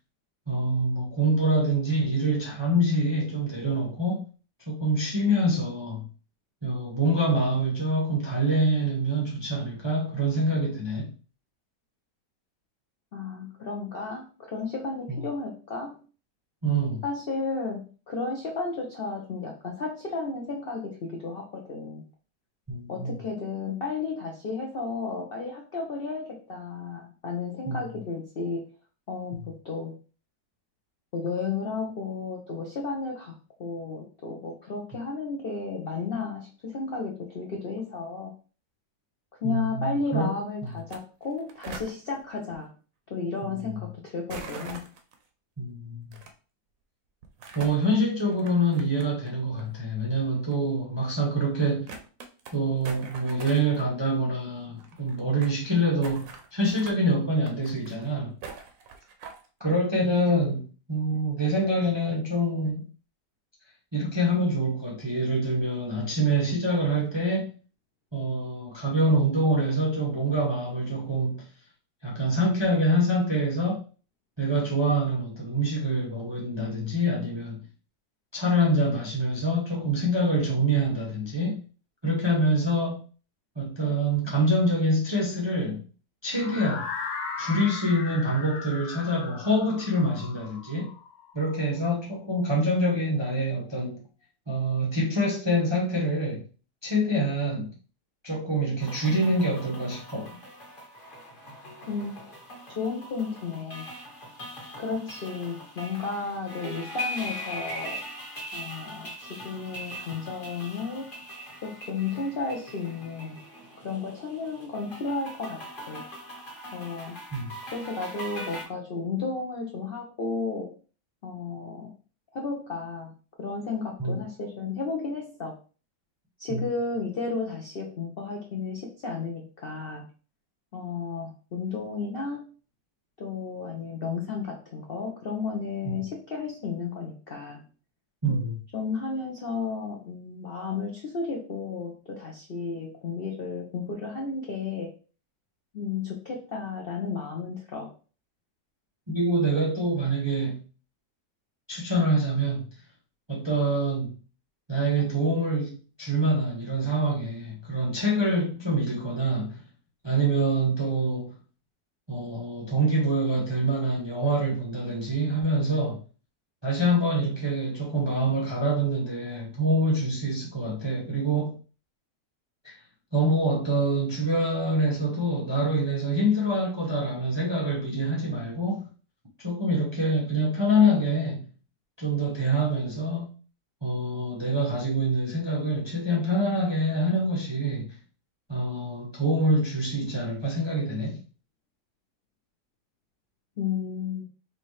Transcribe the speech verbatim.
어, 뭐 공부라든지 일을 잠시 좀 내려놓고 조금 쉬면서 어, 몸과 마음을 조금 달래면 좋지 않을까? 그런 생각이 드네. 아, 그런가? 그런 시간이 음, 필요할까? 음, 사실 그런 시간조차 좀 약간 사치라는 생각이 들기도 하거든. 음, 어떻게든 빨리 다시 해서 빨리 합격을 해야겠다라는 생각이 음, 들지. 어, 뭐 또, 뭐 여행을 하고 또 뭐 시간을 갖고 또 뭐 그렇게 하는 게 맞나 싶은 생각이 또 들기도 해서 그냥 음, 빨리 그럴, 마음을 음, 다잡고 다시 시작하자. 또 이런 음, 생각도 들거든. 음. 뭐 현실적으로는 이해가 되는 것 같아. 왜냐하면 또 막상 그렇게 또 뭐 여행을 간다거나 뭐를 시킬래도 현실적인 여건이 안 돼서 있잖아. 그럴 때는 음, 내 생각에는 좀 이렇게 하면 좋을 것 같아. 예를 들면 아침에 시작을 할 때 어, 가벼운 운동을 해서 좀 몸과 마음을 조금 약간 상쾌하게 한 상태에서 내가 좋아하는 어떤 음식을 먹은다든지 아니면 차를 한 잔 마시면서 조금 생각을 정리한다든지 그렇게 하면서 어떤 감정적인 스트레스를 최대한 줄일 수 있는 방법들을 찾아 뭐 허브티를 마신다든지 그렇게 해서 조금 감정적인 나의 어떤 어, 디프레스된 상태를 최대한 조금 이렇게 줄이는 게 어떨까 싶어. 음, 좋은 포인트네. 그렇지. 뭔가 내 일상에서 어, 지금의 감정을 조금 통제할 수 있는 그런 걸 찾는 건 필요할 것 같아. 어, 음, 그래서 나도 뭔가 좀 운동을 좀 하고, 어, 해볼까. 그런 생각도 음, 사실은 해보긴 했어. 음, 지금 이대로 다시 공부하기는 쉽지 않으니까, 어, 운동이나 또 아니면 명상 같은 거, 그런 거는 쉽게 할 수 있는 거니까. 음, 좀 하면서 음, 마음을 추스리고 또 다시 공부를, 공부를 하는 게 음, 좋겠다라는 마음은 들어. 그리고 내가 또 만약에 추천을 하자면 어떤 나에게 도움을 줄 만한 이런 상황에 그런 책을 좀 읽거나 아니면 또 어, 동기부여가 될 만한 영화를 본다든지 하면서 다시 한번 이렇게 조금 마음을 가다듬는데 도움을 줄 수 있을 것 같아. 그리고 너무 어떤 주변에서도 나로 인해서 힘들어할 거다라는 생각을 미리 하지 말고 조금 이렇게 그냥 편안하게 좀 더 대하면서 어, 내가 가지고 있는 생각을 최대한 편안하게 하는 것이 어, 도움을 줄 수 있지 않을까 생각이 되네. 음,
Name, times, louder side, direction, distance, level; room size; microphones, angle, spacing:
voice 1, 0.5-4.3 4.7-6.1 6.6-11.1 15.1-15.2 16.6-17.0 22.7-23.1 27.7-27.8 39.4-40.3 40.6-40.7 43.4-43.7 45.6-46.0 47.5-51.9 52.5-58.3 59.6-62.8 63.9-67.5 68.1-71.4 72.0-73.8 74.4-77.6 78.3-81.6 82.0-83.0 83.6-85.8 86.2-86.9 87.4-90.9 91.3-94.0 94.5-96.5 96.8-97.7 98.2-100.4 117.3-117.5 124.0-124.2 126.5-126.7 135.8-136.0 138.2-138.6 149.1-150.6 151.7-152.7 153.3-154.2 154.7-159.6 160.0-161.3 162.1-166.0 166.6-171.6 172.6-172.8 173.1-178.8 179.4-181.4 182.0-183.4 183.8-188.0 188.5-191.2, right 1 dB, 35° right, 0.4 m, -26 dB
voice 2, 13.1-16.0 17.0-22.0 22.9-28.6 29.1-30.0 31.1-33.3 33.6-38.3 39.4-42.7 43.1-44.9 101.8-102.2 102.7-103.9 104.8-108.0 108.5-111.1 111.6-113.4 113.8-116.0 116.7-117.2 117.7-120.7 121.2-121.9 122.3-123.1 123.4-125.6 126.4-130.0 130.7-132.4 133.2-137.6 138.7-144.9 145.7-147.9 193.6-194.3, left 4 dB, 60° left, 0.5 m, -33 dB
sound 1, 40.8-41.0 41.2-41.9 44.3-45.1 46.1-46.3 47.2-47.8 48.3-49.3 49.6-49.7 50.5-50.6 51.1-51.2 51.4-51.5 51.9-52.5 52.8-53.8 54.1-54.2 54.4-54.5 54.6-55.6 56.0-57.0 57.4-58.1 58.4-59.5, right 5 dB, 60° right, 1.0 m, -42 dB
sound 2, 86.4-92.3, left 5 dB, 85° left, 1.3 m, -38 dB
sound 3, 98.8-118.6, equal, 30° left, 1.4 m, -41 dB
4.8 x 2.8 x 3.1 m
omnidirectional pair, 1.9 m